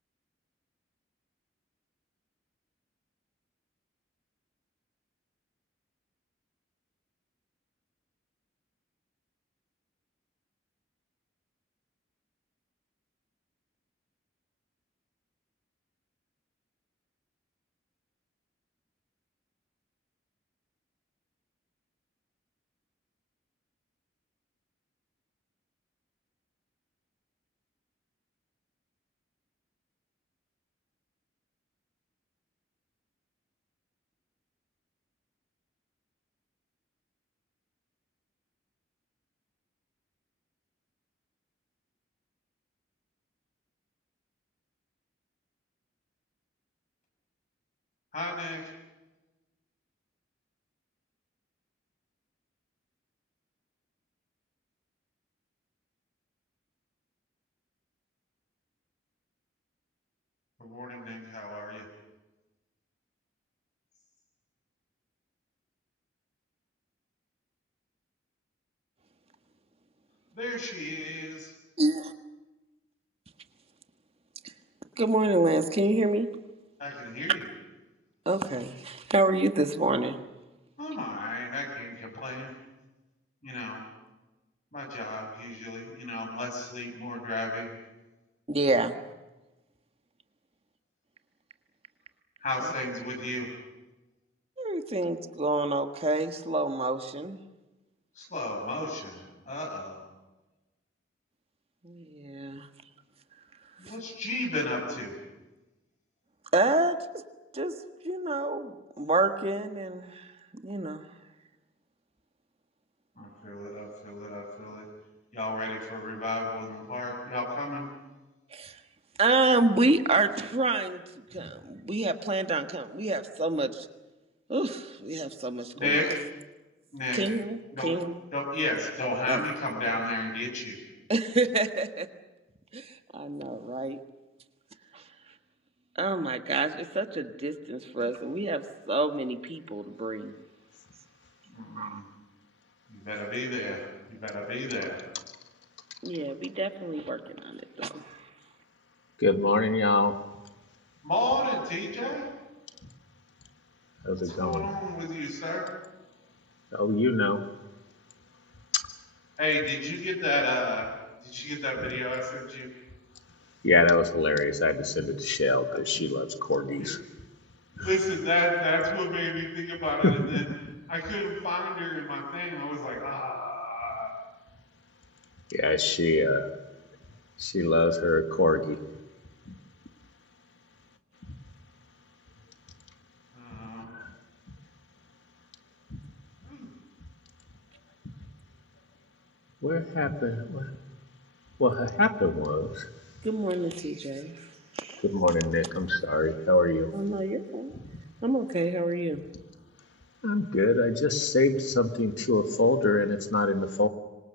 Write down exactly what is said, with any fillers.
Hi, Nick. Good morning, Nick. How are you? There she is. Good morning, Lance. Can you hear me? I can hear you. Okay. How are you this morning? I'm all right. I can't complain. You know, my job usually, you know, less sleep, more driving. Yeah. How's things with you? Everything's going okay. Slow motion. Slow motion. Uh-oh. Yeah. What's G been up to? Uh, just, just, you know, working and, you know. I feel it. I feel it. I feel it. Y'all ready for revival in the park? Y'all coming? Um, we are trying to come. We have planned on coming. We have so much. Oof, we have so much going Nick, on. Nick, can you, can you? Don't, yes, don't have me come down there and get you. I know, right? Oh my gosh, it's such a distance for us, and we have so many people to bring. Mm-hmm. You better be there. You better be there. Yeah, we definitely working on it, though. Good morning, y'all. Morning, T J. How's it going? What's going on with you, sir? Oh, you know. Hey, did you get that, uh, did you get that video I sent you? Yeah, that was hilarious. I had to send it to Shell because she loves corgis. Listen, that that's what made me think about it. And then I couldn't find her in my thing. I was like, ah. Yeah, she uh, she loves her corgi. Uh, what happened? What, what happened was. Good morning, T J. Good morning, Nick. I'm sorry. How are you? Oh, no, you're fine. I'm okay. How are you? I'm good. I just saved something to a folder and it's not in the folder.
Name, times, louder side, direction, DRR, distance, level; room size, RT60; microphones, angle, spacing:
voice 1, 48.1-48.7 60.6-61.9 70.3-71.5 76.8-77.4 80.8-82.5 83.4-83.8 84.7-87.7 92.4-93.5 98.2-100.0 103.8-105.2 113.2-114.9 115.3-117.9 121.3-121.5 125.7-126.2 126.9-127.2 127.7-127.9 128.3-130.8 141.5-142.1 142.9-145.0 151.0-152.3 154.1-155.7 159.4-160.9 161.2-162.7 166.8-166.9 167.8-170.5 170.9-174.1 183.3-183.9 186.4-186.7, left 1 dB, 40° left, 1 dB, 7.2 m, -32 dB
voice 2, 71.8-72.1 74.4-74.5 75.0-76.3 78.2-80.2 88.5-89.0 92.6-92.7 94.6-97.4 101.8-102.7 103.8-104.0 106.5-107.0 107.5-107.7 108.0-110.3 110.6-111.0 118.5-118.8 119.2-123.9 124.5-126.0 127.1-128.2 129.3-129.4 131.1-132.1 132.7-134.0 134.9-135.0 135.9-140.3 141.7-142.0 146.0-148.3 193.2-195.0 196.9-197.7 198.2-199.2, right 2 dB, 30° right, 8 dB, 1.5 m, -28 dB
voice 3, 149.2-150.1 154.0-154.7 156.7-157.4 163.6-167.0 167.8-167.9 170.0-170.4 175.5-176.5 177.4-178.8 179.5-179.6 183.9-184.1 185.9-186.0 189.6-190.7 191.6-192.9 195.0-196.9 200.2-203.9, left 2 dB, 80° left, 9 dB, 1.7 m, -25 dB
26.0 x 25.0 x 6.8 m, 1.1 s
head